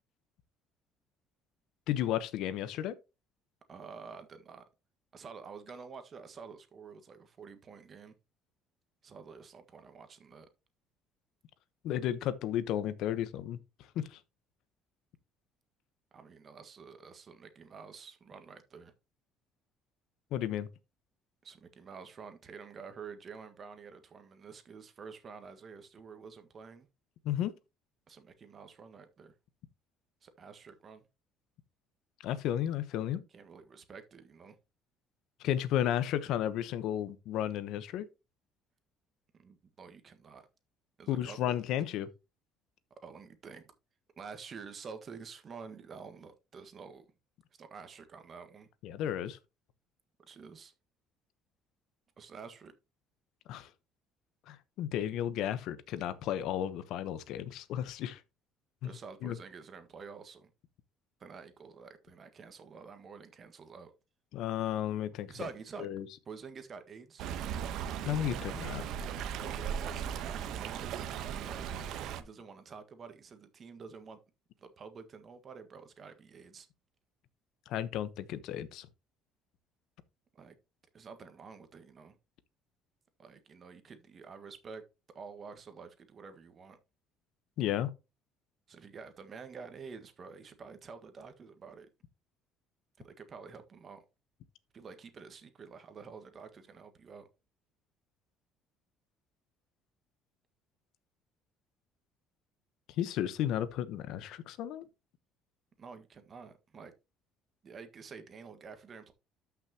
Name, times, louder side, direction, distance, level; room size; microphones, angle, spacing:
voice 1, 1.9-2.9 11.8-13.6 13.9-14.2 20.3-20.7 27.2-27.5 32.2-33.2 35.4-38.1 41.1-42.1 48.8-49.4 53.5-53.7 54.5-58.2 59.2-59.4 64.3-65.3 65.8-66.0 68.0-68.9 77.7-78.9 87.6-87.9 103.0-104.8, left 11 dB, 70° left, 0.9 m, -33 dB
voice 2, 3.7-4.7 5.1-8.1 9.0-10.5 16.1-18.9 21.4-26.9 28.1-29.3 30.2-31.1 33.3-34.6 39.3-40.5 41.0-41.8 43.0-43.7 44.2-47.1 47.6-48.7 50.2-50.7 52.2-52.7 58.8-60.5 61.2-63.9 65.3-65.9 66.2-67.3 69.4-71.7 72.2-74.2 74.6-76.7 80.3-80.5 80.9-82.2 83.2-84.8 85.1-86.8 88.7-91.9 93.0-94.0 94.7-97.3 105.8-106.9 107.6-109.1, right 5 dB, 35° right, 1.5 m, -49 dB
Stream, 67.2-72.2, right 8 dB, 65° right, 1.0 m, -37 dB
13.0 x 5.9 x 2.9 m
cardioid pair, 125°, 0 cm